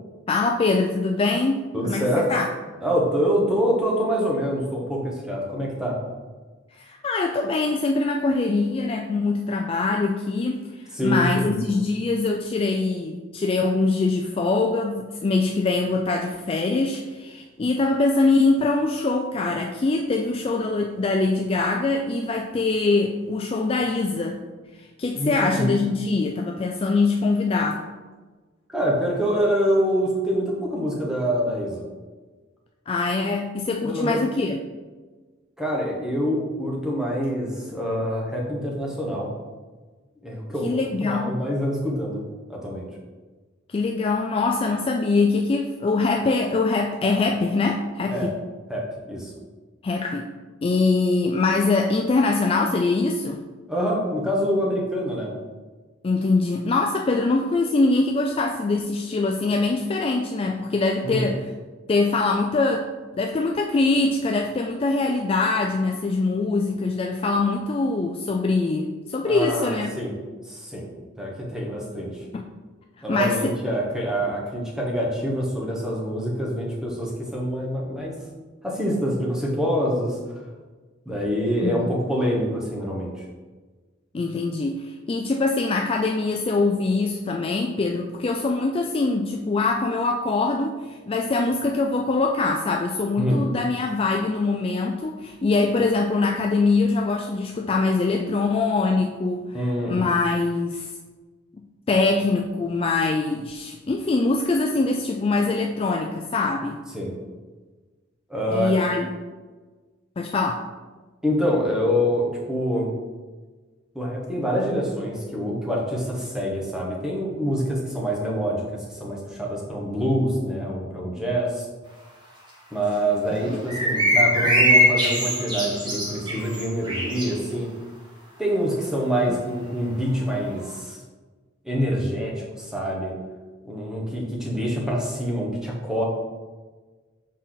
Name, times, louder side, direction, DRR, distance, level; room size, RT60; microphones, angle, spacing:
voice 1, 0.3-2.5 6.8-24.4 24.8-27.8 32.9-34.6 40.6-41.5 43.7-48.3 49.8-50.3 50.6-53.4 56.0-61.4 61.9-62.9 63.2-70.0 72.3-72.4 73.1-73.5 81.6-81.8 84.1-99.5 99.9-100.9 101.9-106.8 108.5-109.1 110.2-110.6 123.5-123.6, left 3 dB, 30° left, 2 dB, 0.3 m, -23 dB
voice 2, 1.7-2.3 2.8-6.0 10.9-11.6 25.2-25.8 28.7-31.8 33.8-34.2 35.6-39.3 40.2-42.2 42.5-42.9 48.1-48.3 48.7-49.3 53.7-55.3 61.0-61.3 69.3-70.1 70.4-70.9 71.2-72.2 73.0-78.2 78.6-80.2 81.0-83.2 93.2-93.4 99.5-100.1 106.9-107.1 108.3-108.7 111.2-112.9 113.9-121.7 122.7-127.7 128.4-131.0 131.6-133.2 133.6-136.0, equal, 5° right, -3 dB, 1.1 m, -25 dB
sound 1, 123.7-127.3, equal, 25° right, 1.3 m, -21 dB
6.5 x 4.0 x 3.9 m, 1.3 s
head